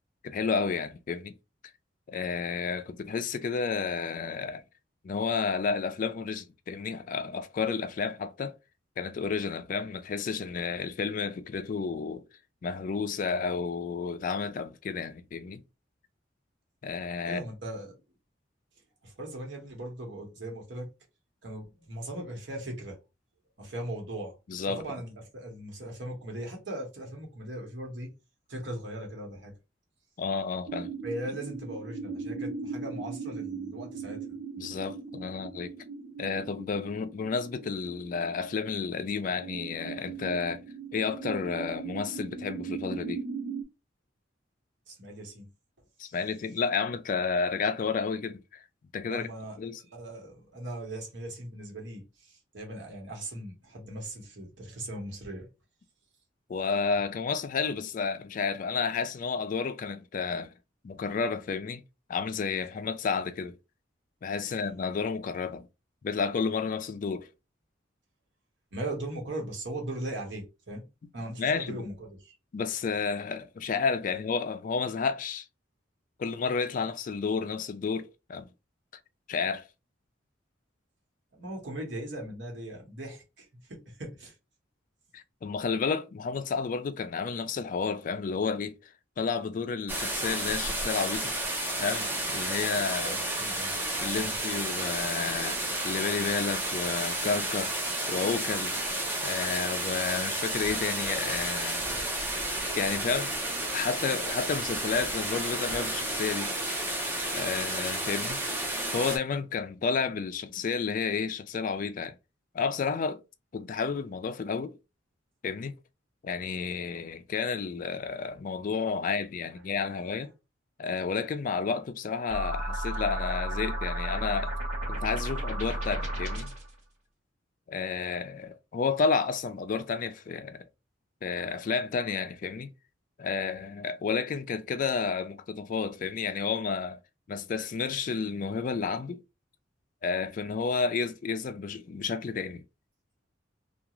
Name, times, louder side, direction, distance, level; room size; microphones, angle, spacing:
voice 1, 0.2-1.4 2.1-4.6 5.0-8.5 9.0-12.2 12.6-15.6 16.8-17.4 24.5-24.8 30.2-30.9 34.6-35.7 36.2-40.6 40.9-43.2 46.0-48.6 48.9-49.3 49.6-49.8 56.5-60.5 60.8-61.8 62.1-63.5 64.2-65.7 66.0-67.3 71.4-71.9 72.5-75.4 76.2-78.5 79.3-79.7 85.1-88.9 89.2-91.3 91.8-93.2 94.0-97.7 98.1-98.7 99.2-101.9 102.8-103.3 103.7-106.5 107.3-112.1 112.5-113.2 113.5-114.8 115.4-115.7 116.2-120.3 120.8-124.5 124.9-126.5 127.7-130.7 131.2-132.7 133.2-137.0 137.3-139.2 140.0-142.6, left 5 dB, 45° left, 0.3 m, -31 dB
voice 2, 17.2-18.0 19.0-20.9 21.4-23.0 23.6-24.4 24.7-28.1 28.5-29.5 31.0-34.2 44.9-45.5 49.1-55.5 68.7-70.9 71.1-72.3 81.3-84.3 93.0-93.8 94.1-94.4 119.9-120.1, right 1 dB, 70° right, 1.1 m, -39 dB
sound 1, 30.7-43.6, right 5 dB, 85° right, 0.7 m, -39 dB
sound 2, 89.9-109.2, right 1 dB, 10° right, 0.6 m, -31 dB
sound 3, 122.3-126.7, right 1 dB, 35° right, 1.4 m, -32 dB
2.4 x 2.3 x 2.9 m
head